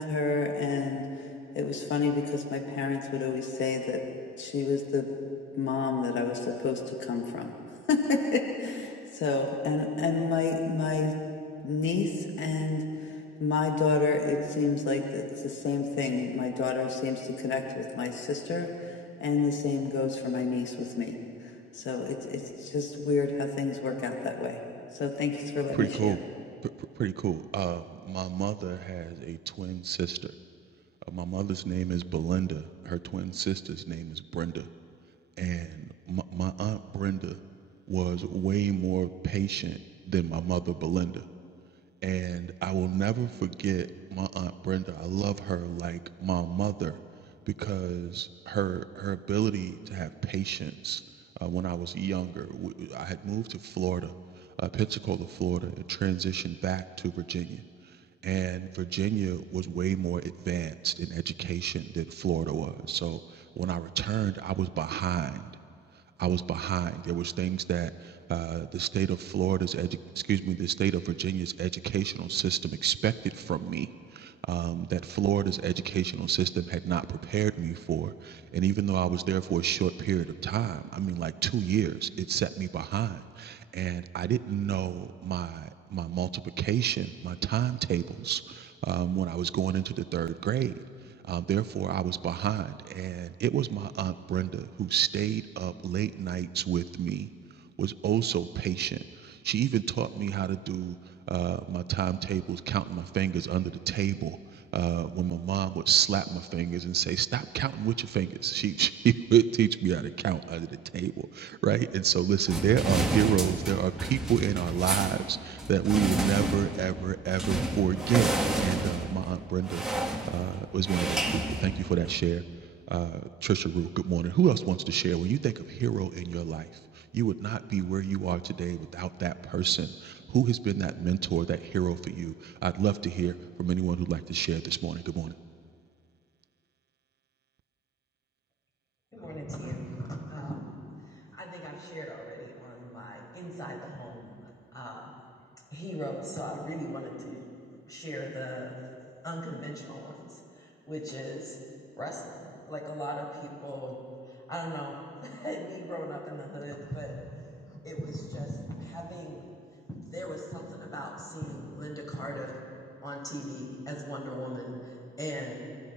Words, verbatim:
her, and it was funny because my parents would always say that she was the mom that I was supposed to come from. So, and, and my, my niece and my daughter, it seems like it's the same thing. My daughter seems to connect with my sister, and the same goes for my niece with me. So it's, it's just weird how things work out that way. So thank you for letting me share. Pretty cool. Pretty cool. Uh, my mother has a twin sister. Uh, my mother's name is Belinda. Her twin sister's name is Brenda. And my, my Aunt Brenda was way more patient than my mother Belinda. And I will never forget my Aunt Brenda. I love her like my mother because her her ability to have patience. Uh, when I was younger, I had moved to Florida, uh, Pensacola, Florida, and transitioned back to Virginia. And Virginia was way more advanced in education than Florida was. So when I returned, I was behind. I was behind. There was things that uh, the state of Florida's, edu- excuse me, the state of Virginia's educational system expected from me. Um, that Florida's educational system had not prepared me for. And even though I was there for a short period of time, I mean like two years, it set me behind. And I didn't know my my multiplication, my timetables um, when I was going into the third grade. Um, therefore, I was behind. And it was my Aunt Brenda who stayed up late nights with me, was oh so patient. She even taught me how to do uh, my timetables, counting my fingers under the table. Uh, when my mom would slap my fingers and say, "Stop counting with your fingers." She, she would teach me how to count under the table, right? And so listen, there are heroes, there are people in our lives that we will never, ever, ever forget. And uh, my Aunt Brenda uh, was one of those people. Thank you for that share. Uh, Trisha Rue, good morning. Who else wants to share? When you think of hero in your life, you would not be where you are today without that person. Who has been that mentor, that hero for you? I'd love to hear from anyone who'd like to share this morning. Good morning. Good morning to you. Um, I think I've shared already on my Inside the Home uh, heroes, so I really wanted to share the unconventional ones, which is wrestling. Like a lot of people, I don't know, me growing up in the hood, but it was just having, there was something about seeing Linda Carter on T V as Wonder Woman and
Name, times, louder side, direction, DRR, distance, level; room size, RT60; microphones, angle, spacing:
voice 1, 0.0-4.0 4.4-5.1 5.5-7.5 7.9-11.1 11.6-21.1 21.4-24.6 24.9-26.2, left 4 dB, 70° left, 4 dB, 2.0 m, -29 dB
voice 2, 25.7-26.2 26.6-26.7 27.0-30.2 31.1-34.7 35.4-37.4 37.9-39.8 40.1-41.2 42.0-47.0 47.5-51.0 51.4-54.1 54.6-57.6 58.2-65.5 66.2-69.9 70.1-90.7 91.3-97.3 97.8-100.9 101.3-118.3 118.6-122.4 122.9-126.7 126.9-135.3, right 10 dB, 55° right, 14 dB, 0.6 m, -29 dB
sound 1, 112.5-122.3, equal, 5° right, 2.3 m, -31 dB
voice 3, 139.1-145.1 145.7-147.4 147.9-148.8 149.2-151.6 152.0-154.0 154.2-159.5 159.9-162.6 163.0-165.6, equal, 15° left, 0 dB, 6.1 m, -39 dB
29.0 x 16.0 x 5.9 m, 2.4 s
cardioid pair, 90°, 20 cm